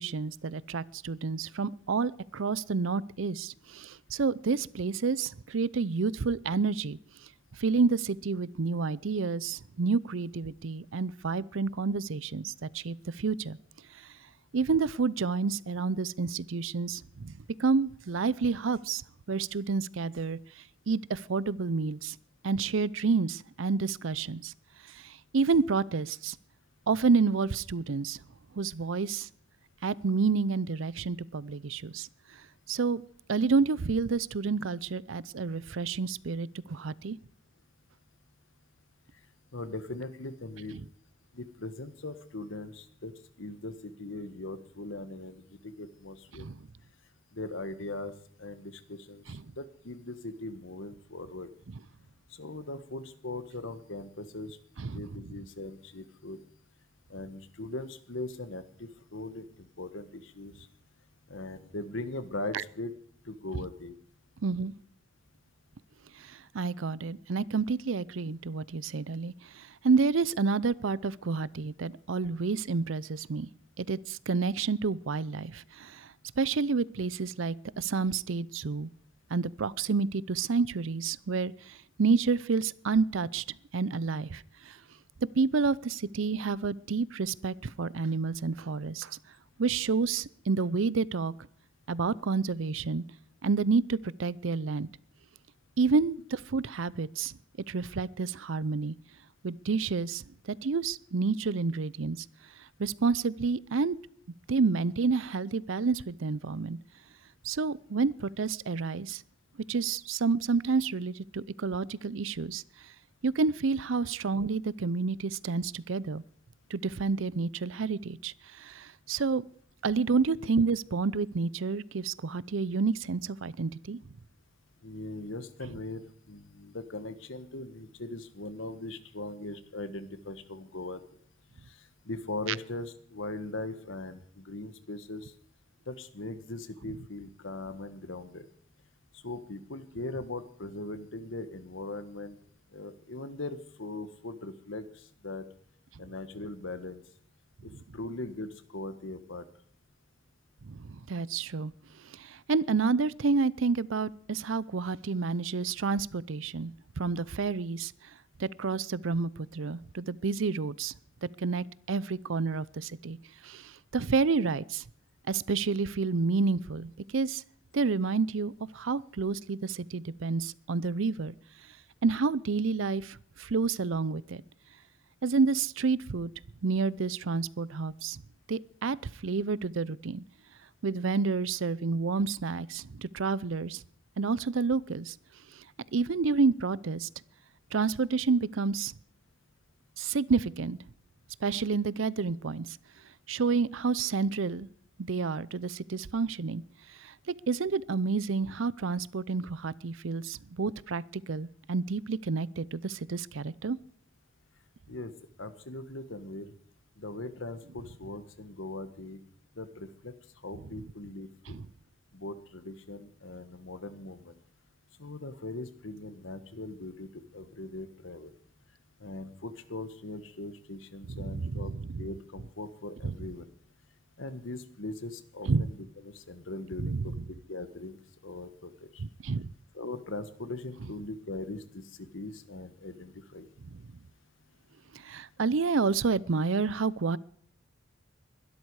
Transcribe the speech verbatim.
that attract students from all across the Northeast. So these places create a youthful energy, filling the city with new ideas, new creativity, and vibrant conversations that shape the future. Even the food joints around these institutions become lively hubs where students gather, eat affordable meals, and share dreams and discussions. Even protests often involve students whose voice add meaning and direction to public issues. So, Ali, don't you feel the student culture adds a refreshing spirit to Guwahati? Uh, definitely, Tanvir. The presence of students that gives the city a youthful and energetic atmosphere. Their ideas and discussions that keep the city moving forward. So the food spots around campuses stay busy selling cheap food, and students plays an active role in important issues, and they bring a bright spirit to Guwahati. Mhm. I got it, and I completely agree to what you said, Ali. And there is another part of Guwahati that always impresses me. It its connection to wildlife, especially with places like the Assam State Zoo and the proximity to sanctuaries where nature feels untouched and alive. The people of the city have a deep respect for animals and forests, which shows in the way they talk about conservation and the need to protect their land. Even the food habits, it reflect this harmony with dishes that use natural ingredients responsibly and they maintain a healthy balance with the environment. So when protests arise, which is some, sometimes related to ecological issues, you can feel how strongly the community stands together to defend their natural heritage. So, Ali, don't you think this bond with nature gives Guwahati a unique sense of identity? Ye- Yes, Tanvir, mm, the connection to nature is one of the strongest identifiers of Guwahati. The forests, wildlife, and green spaces that makes the city feel calm and grounded. So people care about preserving the environment. Uh, even their fo- food reflects that a natural balance. If truly gets Guwahati apart. That's true. And another thing I think about is how Guwahati manages transportation from the ferries that cross the Brahmaputra to the busy roads that connect every corner of the city. The ferry rides especially feel meaningful because they remind you of how closely the city depends on the river and how daily life flows along with it. As in the street food near these transport hubs, they add flavor to the routine, with vendors serving warm snacks to travelers and also the locals. And even during protest, transportation becomes significant, especially in the gathering points, showing how central they are to the city's functioning. Like, isn't it amazing how transport in Guwahati feels both practical and deeply connected to the city's character? Yes, absolutely, Tanvir. The way transports works in Guwahati that reflects how people live both tradition and modern movement. So the ferries bring a natural beauty to everyday travel, and food stalls near train stations and stops create comfort for everyone. And these places often become central during public gatherings or protests. So transportation truly carries these cities and identify. Ali, I also admire how Guwahati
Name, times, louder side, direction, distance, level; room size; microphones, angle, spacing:
voice 1, 0.0-7.0 7.6-13.6 14.5-17.3 17.6-19.0 19.3-20.4 20.9-22.2 22.4-24.5 24.9-26.4 26.9-28.2 28.6-29.3 29.8-32.1 32.7-33.0 33.3-37.2 46.3-46.6 49.3-49.4 54.8-55.3 62.5-62.6 64.4-64.7 66.2-73.5 73.8-76.1 76.4-78.9 79.3-83.4 83.7-84.8 85.3-89.2 89.6-91.3 91.9-93.0 93.4-94.9 95.8-97.3 97.7-98.9 99.4-102.2 102.8-104.0 104.5-106.8 107.4-109.2 109.7-112.6 113.2-116.2 116.7-119.4 119.8-124.0 150.7-151.7 152.1-156.7 157.0-157.9 158.4-160.9 161.4-163.2 163.4-164.8 165.3-167.4 167.7-171.3 172.0-174.4 175.2-176.3 176.6-178.2 178.5-179.0 179.2-180.2 180.8-183.8 184.2-185.1 185.9-187.1 187.7-188.9 190.0-190.8 191.4-192.8 193.3-194.7 195.0-196.6 197.0-197.1 197.5-203.8 211.5-211.7 221.1-222.0 223.0-223.1 225.5-225.7 226.8-227.0 229.0-229.5 234.9-237.2, right 4 dB, 80° right, 0.6 m, -29 dB
voice 2, 39.5-40.8 41.3-43.1 43.4-46.4 47.3-48.1 48.4-51.5 52.3-54.6 54.9-56.4 57.1-60.7 61.3-62.9 63.2-63.9 124.8-131.0 131.7-135.3 135.9-138.5 139.1-142.4 142.7-145.4 146.0-147.0 147.9-149.5 204.9-205.1 205.4-206.5 207.0-209.2 209.5-210.1 210.4-211.6 212.1-214.4 215.0-218.3 219.0-221.7 222.0-223.5 224.2-229.0 229.7-233.5, left 2 dB, 75° left, 1.5 m, -40 dB
21.5 x 12.5 x 4.8 m
head